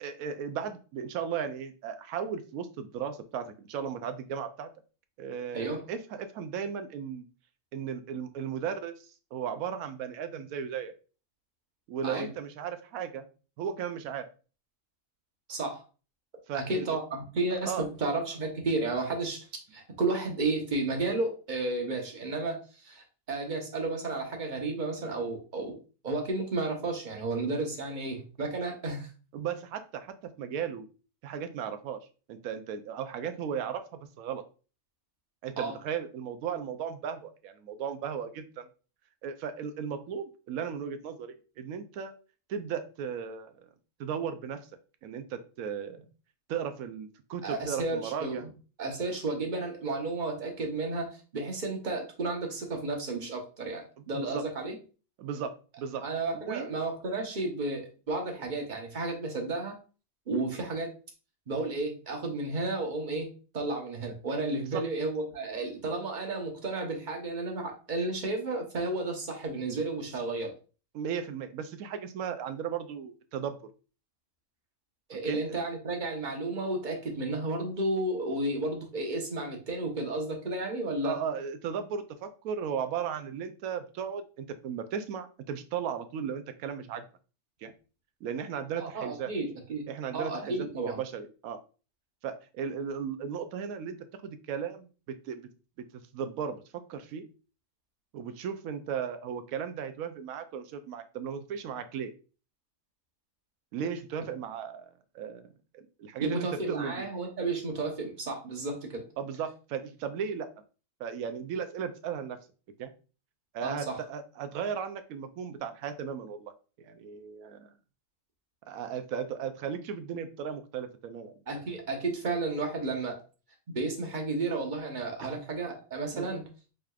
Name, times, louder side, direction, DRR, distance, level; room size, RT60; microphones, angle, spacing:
voice 1, 0.0-4.7 5.2-7.2 7.7-10.9 11.9-13.3 13.6-14.3 16.5-16.9 17.5-17.8 29.3-30.9 31.2-32.0 32.3-34.4 35.4-38.7 39.2-42.1 42.5-43.7 44.0-44.6 45.0-46.0 46.5-48.4 54.1-54.5 55.2-56.0 56.3-56.7 64.7-64.9 70.9-73.6 75.2-75.6 81.0-87.1 87.6-87.7 88.2-89.3 89.9-90.6 90.9-91.6 92.2-94.0 94.2-94.9 95.3-95.4 95.9-96.6 96.9-97.3 98.1-102.1 103.7-105.5 105.7-107.1 109.2-110.5 111.0-112.4 112.8-112.9 113.5-116.5 116.8-117.7 118.7-121.3 126.1-126.3, right 7 dB, 90° right, 9 dB, 1.0 m, -36 dB
voice 2, 15.5-15.8 16.5-19.5 19.7-25.8 26.0-29.1 35.6-35.7 47.4-48.5 48.8-54.7 56.0-59.8 60.3-60.9 61.5-63.3 63.5-70.5 75.1-81.2 88.8-89.9 90.1-91.0 106.2-109.0 113.6-114.0 121.5-123.2 123.7-126.4, right 2 dB, 40° right, 2 dB, 1.0 m, -32 dB
5.0 x 3.3 x 2.3 m, 0.35 s
omnidirectional pair, 1.4 m